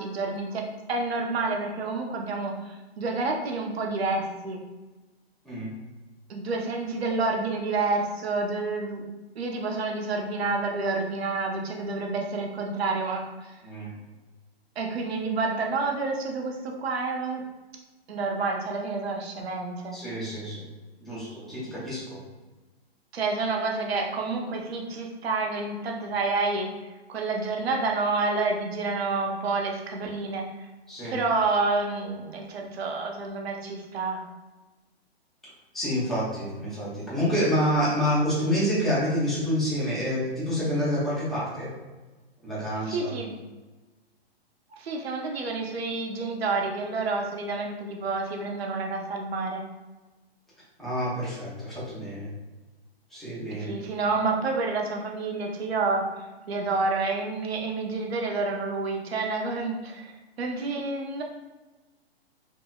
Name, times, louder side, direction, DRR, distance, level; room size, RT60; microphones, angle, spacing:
voice 1, 0.0-4.6 6.3-9.0 9.4-13.5 14.8-17.4 18.1-20.0 23.1-26.7 27.1-30.4 31.0-34.3 42.8-43.3 44.7-49.6 53.5-56.1 56.5-61.2, right 3 dB, 75° right, 1 dB, 0.7 m, -29 dB
voice 2, 5.4-5.7 13.6-13.9 19.9-20.6 21.0-22.2 30.9-31.2 35.7-41.7 42.4-43.1 50.8-52.3 53.1-53.7, equal, ahead, -10 dB, 0.9 m, -28 dB
2.9 x 2.7 x 2.3 m, 1.2 s
hypercardioid pair, 135°, 31 cm